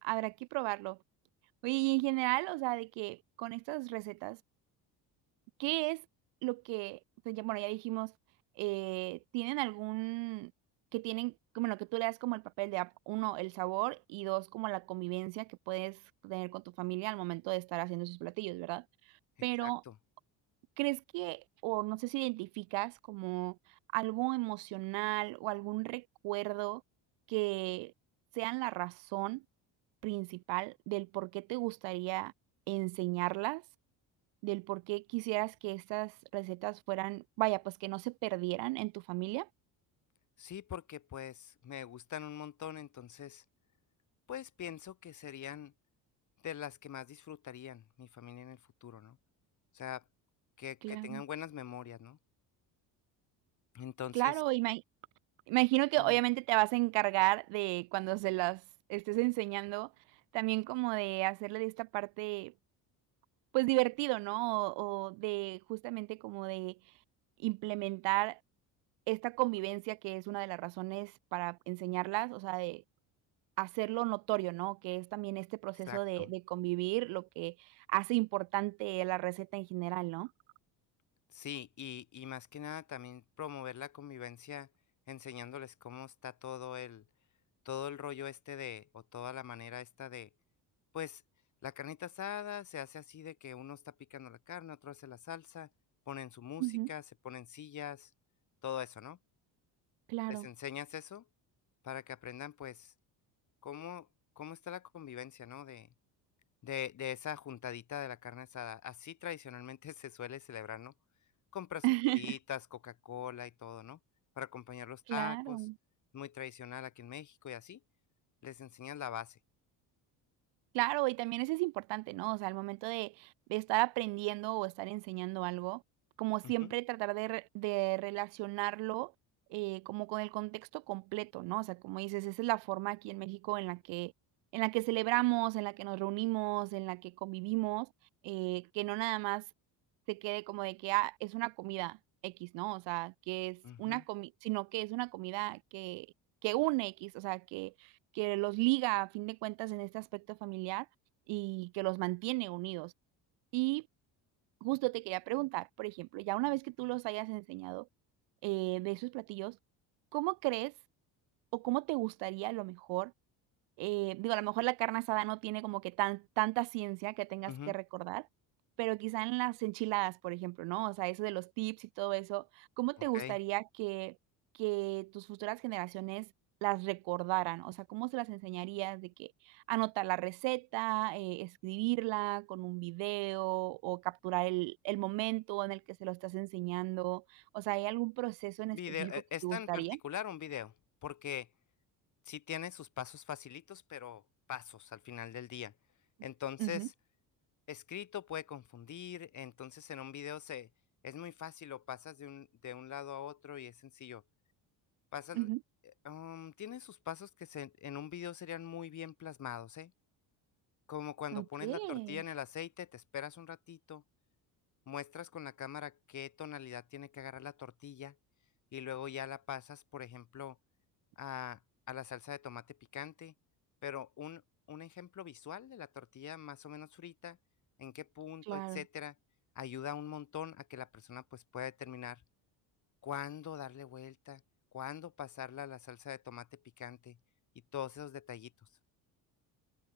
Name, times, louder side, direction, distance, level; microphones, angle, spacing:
voice 1, 0.0-1.0 1.6-4.4 5.6-6.0 6.4-7.0 7.3-8.1 8.6-10.5 10.9-18.8 19.4-19.8 20.8-23.6 23.9-26.8 27.3-27.9 28.3-29.4 30.0-32.3 32.7-33.6 34.4-39.5 50.8-51.2 54.1-54.8 55.5-58.6 58.9-59.9 60.3-62.5 63.5-66.8 67.4-68.4 69.1-72.8 73.6-80.3 96.6-96.9 100.1-100.5 111.8-112.4 115.1-115.7 120.7-125.8 126.2-129.1 129.5-134.1 134.5-137.9 138.2-139.4 140.1-142.0 142.2-146.1 146.4-150.9 151.3-152.9 153.5-153.8 154.6-157.9 158.4-159.6 160.1-160.7 161.5-163.1 163.8-168.3 168.8-174.1 174.6-176.3 176.6-189.1 189.4-190.0 196.6-196.9 205.3-205.6 211.3-212.2 228.5-228.8, right 24 dB, 80° right, 0.7 m, -34 dB
voice 2, 19.6-19.9 40.4-43.4 44.3-45.7 46.4-49.2 49.7-50.0 50.6-52.2 53.7-54.3 56.0-56.1 75.9-76.3 81.3-84.7 85.1-87.0 87.6-90.3 90.9-91.2 91.6-95.7 96.1-98.1 98.6-99.2 100.3-101.2 101.8-102.9 103.6-104.1 104.4-105.9 106.6-110.9 111.5-114.0 114.4-115.6 116.1-117.8 118.4-119.4 126.4-126.7 143.6-144.0 167.5-167.7 173.0-173.4 188.7-190.7 191.0-191.5 192.3-194.2 194.5-195.7 196.2-196.9 197.7-200.7 201.0-204.2 205.1-205.5 206.0-209.9 210.9-214.0 214.9-218.1 218.7-220.6 221.2-221.6 221.9-223.3 223.8-224.4 224.7-227.4 227.8-229.1 229.5-232.2 233.0-234.4 234.7-237.1 237.7-238.5, left 10 dB, 45° left, 3.0 m, -43 dB
cardioid pair, 145°, 43 cm